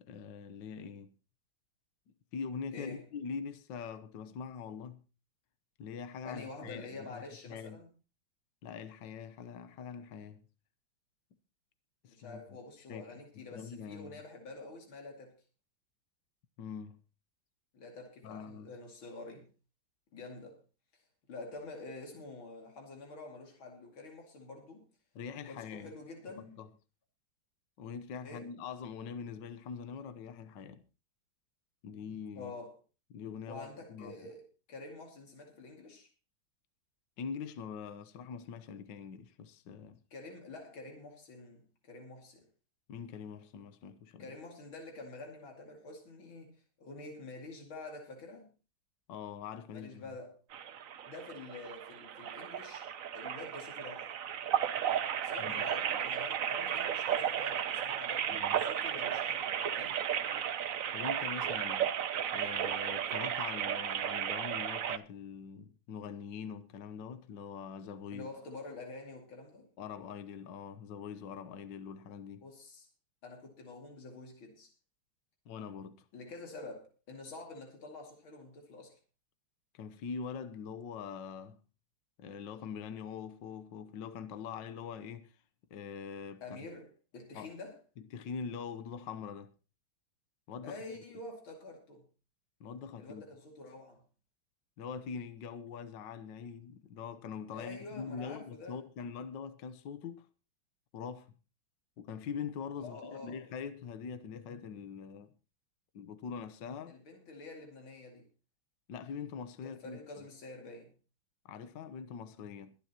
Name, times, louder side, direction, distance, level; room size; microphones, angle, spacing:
voice 1, 0.0-1.1 2.3-5.0 5.8-7.8 8.6-10.4 12.0-12.4 12.9-14.1 16.6-17.0 18.2-18.7 25.2-25.9 26.3-26.7 27.8-30.8 31.8-32.5 33.1-34.2 37.2-40.0 42.9-44.3 49.1-50.1 55.4-55.6 58.3-58.6 60.9-61.9 62.3-68.3 69.8-72.4 75.5-76.1 79.7-81.6 82.2-85.3 85.7-86.4 87.4-87.5 88.0-89.5 90.5-90.8 92.6-93.2 94.8-100.3 100.9-101.3 102.0-105.3 105.9-107.0 108.9-110.0 111.5-112.7, left 6 dB, 65° left, 1.6 m, -43 dB
voice 2, 2.7-3.1 6.3-7.9 12.1-15.4 17.7-19.5 20.1-20.6 20.9-21.0 21.3-24.9 25.5-26.6 28.2-28.5 32.4-32.7 33.5-36.1 40.1-42.5 44.2-48.5 49.7-50.4 51.1-54.2 55.2-60.0 68.1-69.7 72.4-72.9 73.2-74.7 76.1-79.0 86.4-87.8 90.6-92.1 93.0-94.0 97.5-98.8 102.8-103.4 106.9-108.3 109.6-110.9, left 3 dB, 85° left, 3.3 m, -47 dB
sound 1, 50.5-65.0, right 9 dB, 55° right, 1.0 m, -34 dB
22.5 x 10.5 x 3.0 m
omnidirectional pair, 2.2 m